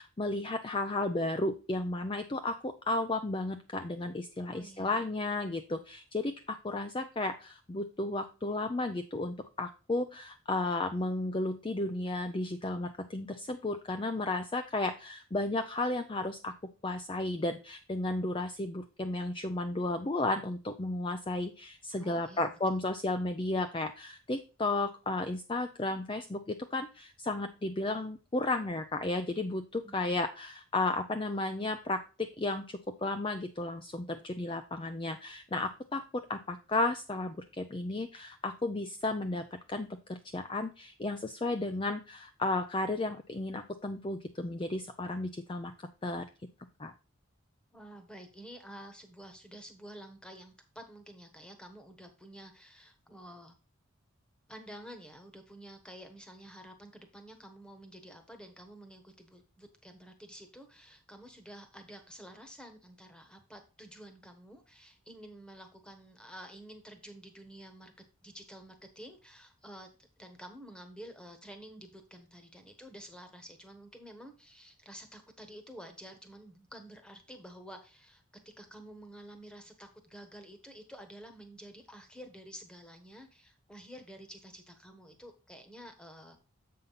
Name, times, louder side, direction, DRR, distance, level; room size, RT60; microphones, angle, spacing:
voice 1, 0.0-16.5 16.8-39.4 39.7-46.3 46.8-46.9, left 2 dB, 25° left, 8 dB, 0.4 m, -33 dB
voice 2, 4.5-4.9 22.0-22.8 29.8-30.2 47.7-53.6 54.5-67.9 68.2-69.9 70.2-78.2 78.6-86.4, equal, 5° left, 6 dB, 1.2 m, -50 dB
8.0 x 5.6 x 4.0 m, 0.33 s
head